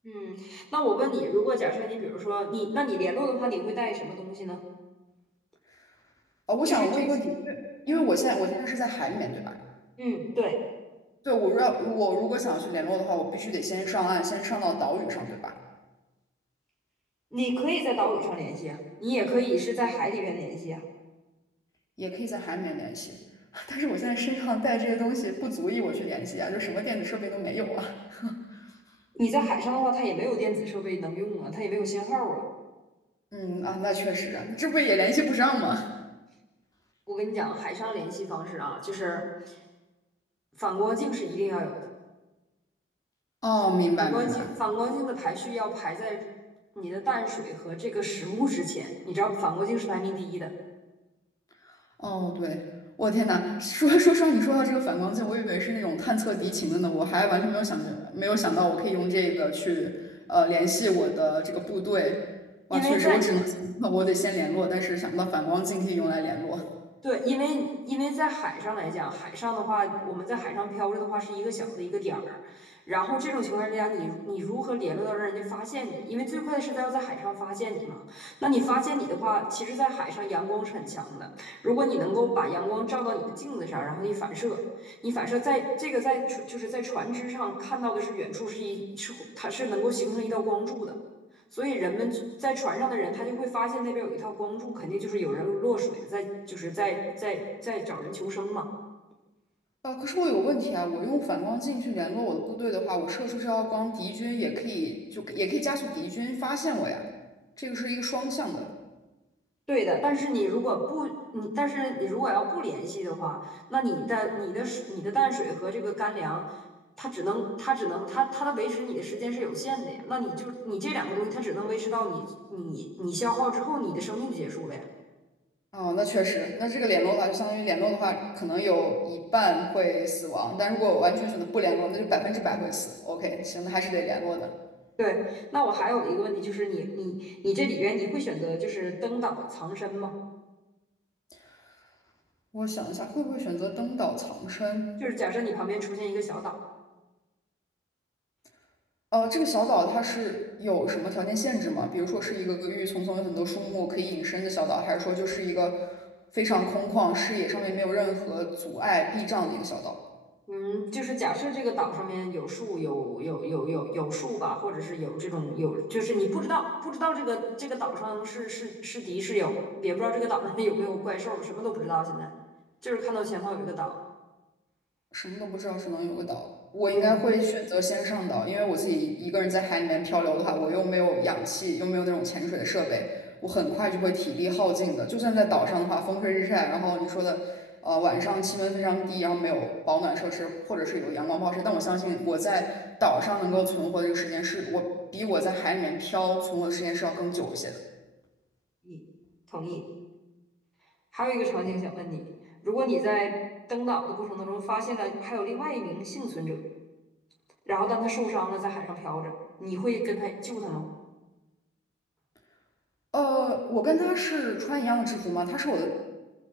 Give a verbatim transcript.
嗯，那我问你，如果假设你比如说你那你联络的话，你会带什么东西呢？哦，我想就是这问一个问题，因为因为我现在我现在是在海里面，对吧？嗯，对。对，我如要我如果想去联络的话，我必须得先上岸，先上到岛屿上，对吧？你可以在岛屿上联系啊，你也可以是在海里边联系啊。也可以在海里面联系。但是我现在身上带这些东西不足以我去联系啊，就什么电子设备都没有啊。你在海上的话，它也没有电子设备能用啊，它也没有信号啊。嗯啊，那确实啊，这不也联系不上吗？我跟你讲，海上联系方式啊，就是反光镜是一定要有的。哦，明白反光镜，明白。反光镜的排序要排在你的淡水和这个食物之前。你知道反光镜是排名第一的。哦，对，我天呐，说说实话，你说到这个反光镜，我以为是那种探测敌情的呢，我还完全没有想着，没有想到我可以用这个去呃联系我的这个部队。哇，确实，我因为在只能那我得先联络，但是想不到反光镜可以用来联络。对，因为因为在海上来讲，海上的话，我们在海上漂着的话是一个小的一个点儿，然后这种情况之下，你你如何联络到让人家发现你？因为最快的是在要在海上发现你嘛。那你发现你的话，其实，在海上阳光是很强的，如果你能够把阳光照到你的镜子上，然后你反射，你反射在这个在就是在船只上看到的是远处是一是它是能够形成一道光柱的。所以人们在船上的人，他就会发现那边有一套光柱，肯定就是有人落水，在就是在在在找人求生嘛。啊，可是我有个问题啊，我用反光镜去联络我的部队的话，我射出这道光，敌军也可以就也可以加速敌军发现我呀，这个是一个双向的。对的，但是你如果不你，但是你如果要不联系的话，那你的你的你的淡水和这个干粮，它只能它只能它它的维持你的时间是有限的呀。那你就你这两个东西，它只能维持到你你你消耗之后，你的生命就结束了呀。哦，那确实，那这个联络的话，就相当于联络的话，可能有一半会死亡，但如果我完全选择不联络，那就百分之百会死。OK，行，那还是得联络的。对，那我还有一个问题，就是你你你这里边你会选择就是登岛藏身吗？我想一下，会不会选择登岛藏身？就是假设你旁边出现一个小岛。呃，这个小岛它是有什么条件限制吗？比如说是一个个郁郁葱葱、有很多树木可以隐身的小岛，还是说就是一个非常空旷、视野上面没有任何阻碍、避障的一个小岛？嗯，就是假设这个岛上面有树，有有有有有树吧，或者是有这种有，就是你不知道不知道这个这个岛上是是是敌是友，也不知道这个岛上面有没有怪兽，什么都不知道。现在就是看到前方有一个岛。什么都不知道，只能有个岛。我应该会选择先上岛，因为我自己一个人在海里面漂流的话，我又没有氧气，又没有那种潜水的设备，我很快就会体力耗尽的。就算在岛上的话，风吹日晒，然后你说的，呃，晚上气温非常低，然后没有保暖设施，或者是有阳光暴晒，但我相信我在岛上能够存活的这个时间是，我比我在海里面漂存活的时间是要更久一些的。嗯，同意。还有一个场景想问你，如果你在登岛的过程当中发现了还有另外一名幸存者，然后但他受伤了，在海上漂着，你会跟他救他吗？呃，我跟他是穿一样的制服吗？他是我的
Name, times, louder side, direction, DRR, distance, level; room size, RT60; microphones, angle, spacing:
voice 1, 0.0-4.6 6.7-7.1 7.9-8.0 10.0-10.5 17.3-20.8 29.1-32.4 37.1-39.6 40.6-41.7 44.0-46.2 46.8-50.5 62.7-63.2 67.0-90.9 91.5-98.6 109.7-116.4 117.0-122.2 122.5-124.8 135.0-140.1 145.0-146.6 160.5-172.3 172.8-173.9 176.9-177.2 198.8-199.0 199.5-199.8 201.1-202.2 202.6-203.3 203.7-206.6 207.7-209.3 209.6-210.8, right 1 dB, ahead, 0 dB, 5.4 m, -30 dB
voice 2, 6.5-7.6 7.9-9.6 11.2-15.5 22.0-23.2 23.5-28.4 33.3-35.9 43.4-44.5 52.0-52.6 53.0-62.2 62.7-66.6 99.8-107.0 107.6-108.7 125.7-134.5 142.5-145.0 149.1-156.0 156.3-160.0 175.1-176.5 176.7-197.8 201.7-201.8 213.1-215.9, equal, 20° left, 3 dB, 5.0 m, -27 dB
28.5 x 25.5 x 6.5 m, 1.1 s
head